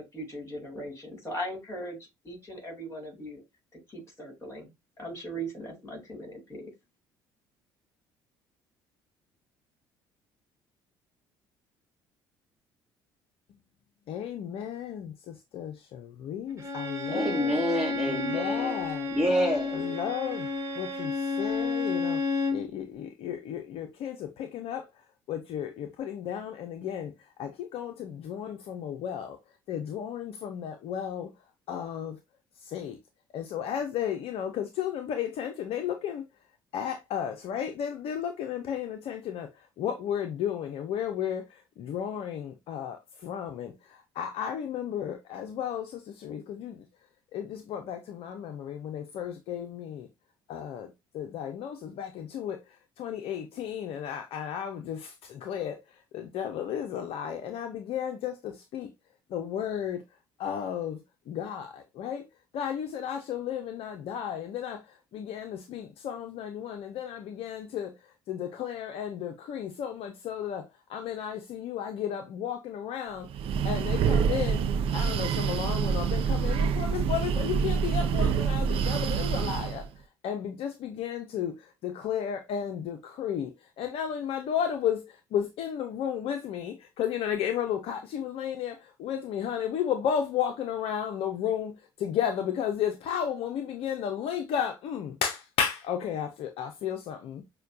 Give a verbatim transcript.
future generations. So I encourage each and every one of you to keep circling. I'm Sharice, and that's my two-minute piece. Amen, Sister Sharice. I love amen, it. Amen. Yeah. I love what you said. You know, you, you, you, your your kids are picking up what you're you're putting down. And again, I keep going to drawing from a well. They're drawing from that well of faith. And so as they, you know, because children pay attention, they're looking at us, right? They're, they're looking and paying attention to what we're doing and where we're drawing uh, from. And I, I remember as well, Sister Sharice, because you, it just brought back to my memory when they first gave me uh, the diagnosis back in twenty eighteen, and I, and I would just declare the devil is a liar. And I began just to speak the word of God, right? God, you said I shall live and not die. And then I began to speak Psalms ninety-one, and then I began to, to declare and decree, so much so that I'm in I C U, I get up walking around, and they come in, I don't know, some alarm went off, they come in, what is, what is, what is, you can't be up walking around, the devil is a liar. And be, just began to declare and decree. And not only my daughter was was in the room with me, because, you know, they gave her a little cot. She was laying there with me, honey. We were both walking around the room together because there's power when we begin to link up. Mm. Okay, I feel I feel something.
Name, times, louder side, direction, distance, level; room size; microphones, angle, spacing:
voice 1, 0.0-3.4 3.9-6.7, right 1 dB, 25° left, 2.5 m, -39 dB
voice 2, 14.1-17.6 18.1-19.1 19.7-20.5 20.8-22.2 22.5-24.8 25.3-27.1 27.4-29.4 29.7-31.3 31.7-32.2 32.7-33.0 33.3-36.2 36.7-39.5 39.8-46.8 47.3-50.1 50.5-52.6 53.0-55.8 56.1-58.9 59.3-60.0 60.4-61.0 61.3-62.2 62.5-64.8 65.1-67.9 68.3-73.3 73.6-79.9 80.2-83.5 83.8-97.4, left 9 dB, 55° left, 0.6 m, -33 dB
Bowed string instrument, 16.6-22.7, left 3 dB, 30° right, 1.2 m, -31 dB
voice 3, 17.1-18.8 19.1-19.8, equal, 5° right, 1.4 m, -27 dB
Breathing, 73.2-79.9, right 6 dB, 55° right, 0.5 m, -27 dB
6.4 x 2.2 x 2.5 m
hypercardioid pair, 55°, 11 cm